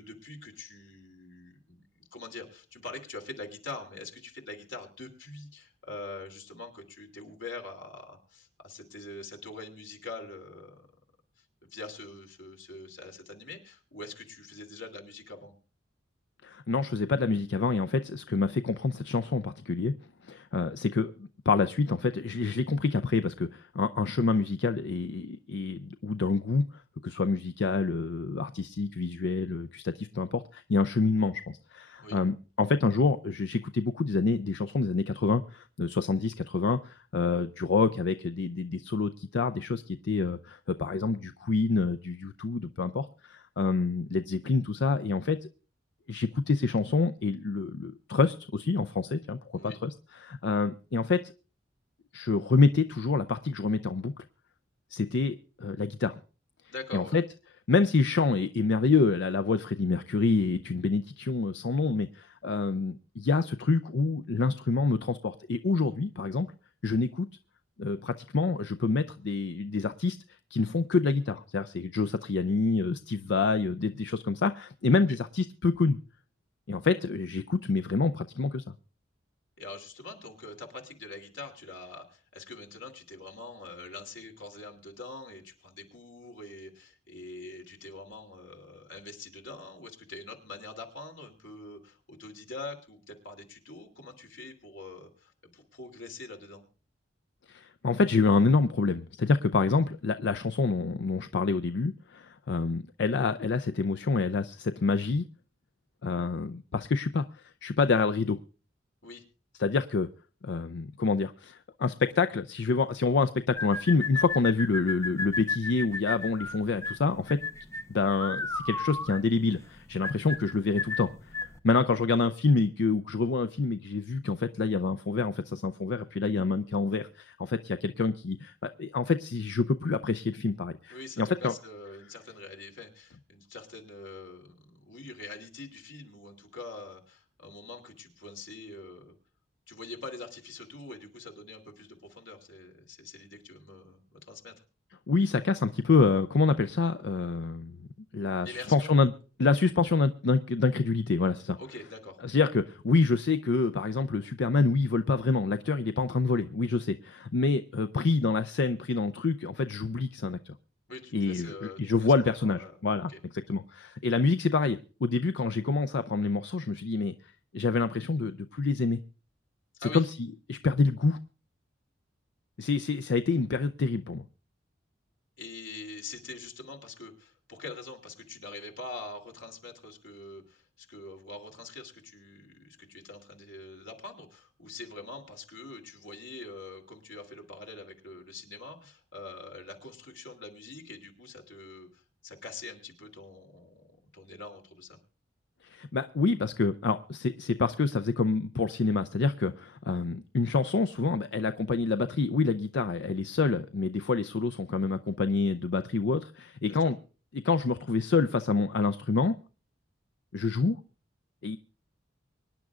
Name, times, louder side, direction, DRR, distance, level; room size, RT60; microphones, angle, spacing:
voice 1, 0.0-10.7 11.4-15.5 32.0-32.2 49.5-49.8 56.7-57.2 74.9-75.0 79.6-96.6 109.0-109.2 130.9-139.1 139.7-144.5 148.4-148.9 151.6-152.2 160.9-162.7 163.1-163.2 169.7-170.0 175.4-193.9 194.1-195.0 206.7-206.8, left 3 dB, 85° left, 3 dB, 2.9 m, -44 dB
voice 2, 16.4-19.9 20.2-26.7 27.0-45.4 46.1-49.9 50.2-51.3 52.1-54.2 54.9-56.2 56.9-57.2 57.7-66.5 66.8-67.3 67.8-70.2 70.5-76.0 76.7-78.6 97.5-105.3 106.0-107.3 107.6-108.4 109.6-110.1 110.4-117.4 117.9-121.1 121.6-131.5 145.1-147.7 148.1-149.1 149.4-151.6 152.2-160.4 161.1-161.5 161.8-163.1 163.5-167.2 167.5-169.0 169.8-170.1 170.5-171.2 172.6-174.2 195.6-207.0 207.3-209.3 210.3-210.8 211.4-211.6, left 4 dB, 65° left, 10 dB, 0.5 m, -27 dB
sound 1, 113.6-121.6, left 4 dB, 15° left, 0.8 m, -34 dB
24.5 x 10.5 x 2.4 m, 0.36 s
head